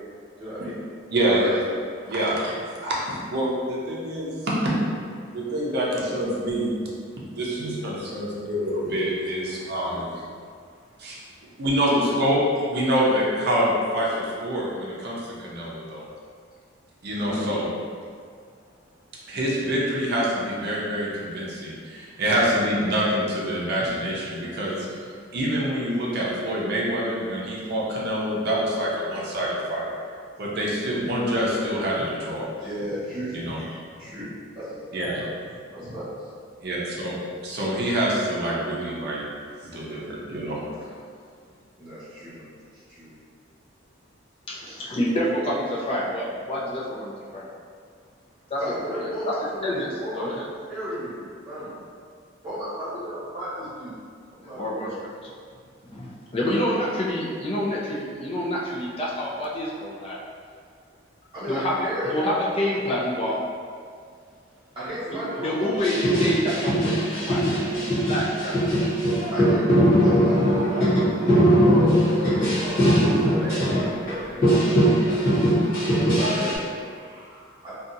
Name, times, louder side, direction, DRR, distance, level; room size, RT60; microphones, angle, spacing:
voice 1, 0.4-0.7 9.5-9.7 17.3-17.5 32.6-34.2 34.5-34.6 34.9-35.3 35.7-36.0 41.8-42.5 42.9-43.1 44.7-44.8 48.6-50.3 50.7-51.8 52.4-53.9 54.4-55.0 56.5-56.6 61.3-62.3 64.7-65.8 69.3-72.9 73.2-75.2 75.8-77.7, equal, 25° right, -12 dB, 1.3 m, -34 dB
voice 2, 1.1-1.7 2.1-2.5 2.8-4.7 5.3-6.7 7.3-10.2 11.0-11.2 11.6-16.0 17.0-17.6 19.3-24.9 25.3-29.9 30.4-32.5 33.3-33.6 34.9-35.2 36.6-37.2 37.4-39.3 39.6-40.6, equal, 55° right, -5 dB, 0.6 m, -26 dB
voice 3, 44.5-47.5 48.5-48.6 49.2-49.4 49.6-50.4 54.5-55.0 55.2-55.3 55.9-60.2 61.5-61.8 62.0-63.4 65.1-68.5, equal, 30° left, -5 dB, 0.5 m, -28 dB
sound 1, 65.8-74.1 74.4-76.6, equal, 50° left, 1.2 m, -20 dB
2.7 x 2.3 x 2.6 m, 2.1 s
head